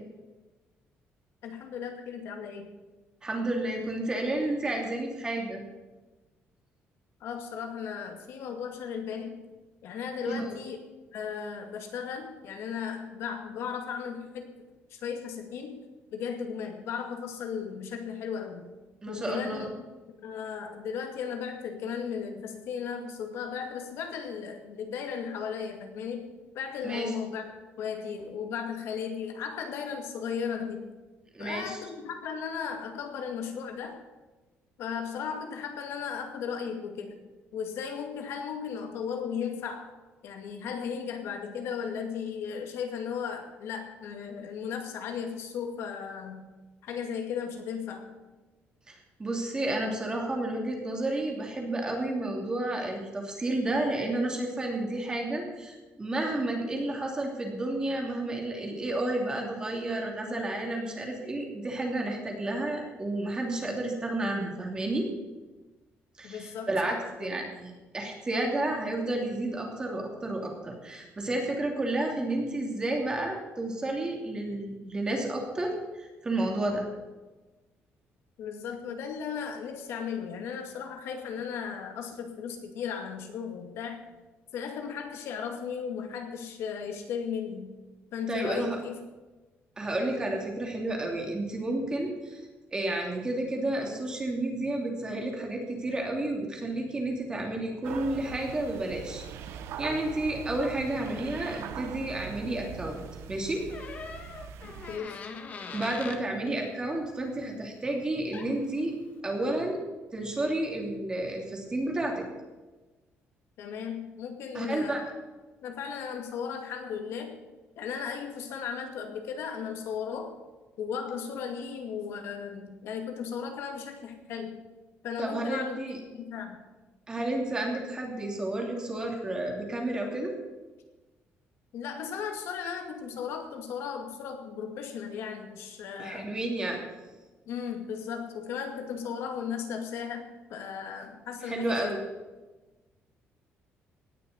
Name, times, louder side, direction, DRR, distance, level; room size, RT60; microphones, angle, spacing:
voice 1, 1.4-2.7 7.2-9.4 9.8-10.8 11.1-14.6 14.9-15.9 16.1-18.7 19.1-19.7 20.2-27.4 27.8-30.9 31.4-34.0 34.8-37.2 37.5-39.9 40.2-46.5 46.8-48.2 66.2-67.3 78.4-84.1 84.5-87.7 88.1-89.0 104.6-105.2 113.6-115.0 115.6-117.4 117.8-120.4 120.8-124.7 125.0-125.8 126.1-126.7 131.7-136.4 137.5-142.0, left 7 dB, 70° left, 4 dB, 2.2 m, -36 dB
voice 2, 3.2-5.6 10.2-10.6 19.0-19.6 26.8-27.1 31.3-31.8 48.9-65.1 66.2-76.9 88.3-88.8 89.8-92.4 92.7-99.2 99.8-103.0 103.3-103.6 105.7-108.9 109.2-109.8 110.1-112.2 114.5-115.0 125.2-126.0 127.1-130.3 136.0-136.8 141.5-142.0, right 1 dB, 15° right, 1 dB, 2.8 m, -31 dB
sound 1, 97.8-105.0, right 8 dB, 75° right, 0.9 m, -42 dB
Door, 103.7-106.3 108.0-108.1 108.3-108.7, left 5 dB, 35° left, 1.4 m, -42 dB
18.0 x 6.8 x 8.1 m, 1.2 s
cardioid pair, 170°, 5 cm